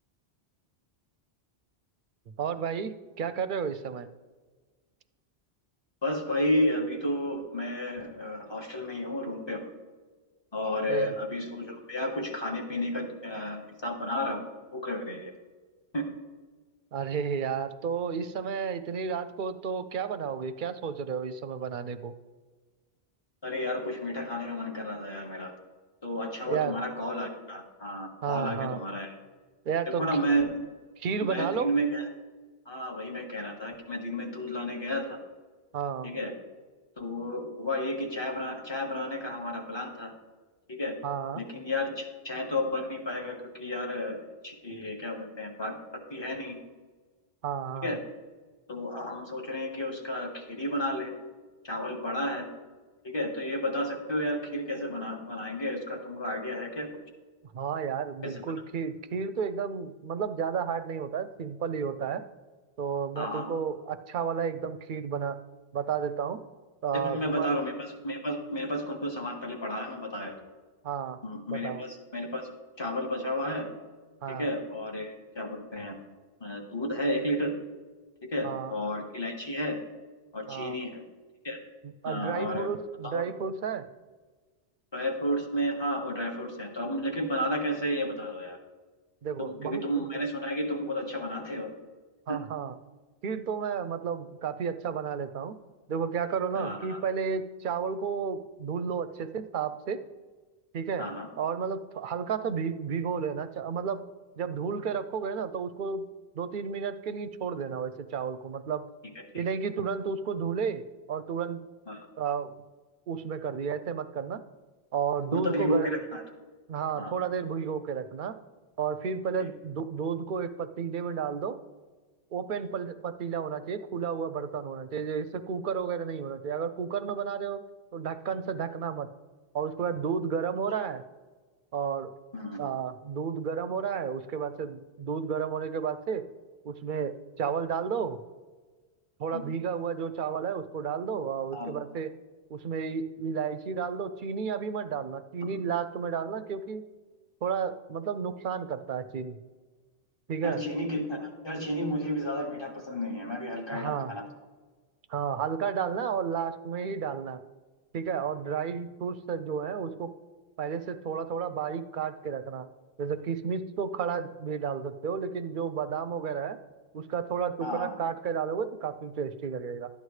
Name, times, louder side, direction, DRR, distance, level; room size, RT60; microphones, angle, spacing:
voice 1, 2.4-4.1 10.9-11.1 16.9-22.1 26.5-26.8 28.2-28.8 29.6-30.0 31.0-31.7 35.7-36.1 41.0-41.4 47.4-48.0 57.5-62.2 62.8-65.4 65.7-66.4 66.8-67.6 70.8-71.2 71.5-71.8 74.2-74.5 78.4-78.7 80.5-80.8 81.8-83.9 89.2-90.1 92.3-92.8 93.2-95.6 95.9-100.0 100.7-101.1 101.4-104.1 104.4-106.1 106.3-108.9 109.3-110.8 111.1-111.6 112.2-112.5 113.1-114.4 114.9-115.9 116.7-118.4 118.8-121.6 122.3-127.6 127.9-129.1 129.5-131.0 131.7-132.1 132.6-136.3 136.6-138.2 139.2-142.1 142.5-146.8 147.4-149.4 150.3-150.6 153.7-154.1 155.1-157.4 157.9-160.1 160.6-162.7 163.0-166.6 166.9-169.9, right 6 dB, 60° right, 11 dB, 0.6 m, -32 dB
voice 2, 6.0-9.6 10.5-14.4 14.7-15.3 15.9-16.0 23.4-25.5 26.0-29.1 29.8-30.5 31.2-32.0 32.6-35.2 36.0-36.3 37.0-40.1 40.7-40.9 41.4-44.2 44.4-45.7 46.1-46.6 47.8-48.0 48.7-51.1 51.6-52.5 53.0-57.0 58.2-58.4 63.1-63.5 66.9-70.3 71.2-72.5 72.8-73.7 74.3-75.9 76.4-77.5 78.3-79.8 80.3-81.0 81.4-81.6 82.0-82.7 83.0-83.2 84.9-88.6 89.4-91.7 92.3-92.4 96.5-97.0 101.0-101.3 109.3-109.4 111.9-112.0 115.3-116.2 116.9-117.1 119.4-119.5 132.3-132.6 139.3-139.4 141.5-141.7 150.4-154.2 167.6-167.9, equal, 25° left, 1 dB, 1.5 m, -32 dB
12.5 x 9.5 x 3.2 m, 1.3 s
omnidirectional pair, 1.1 m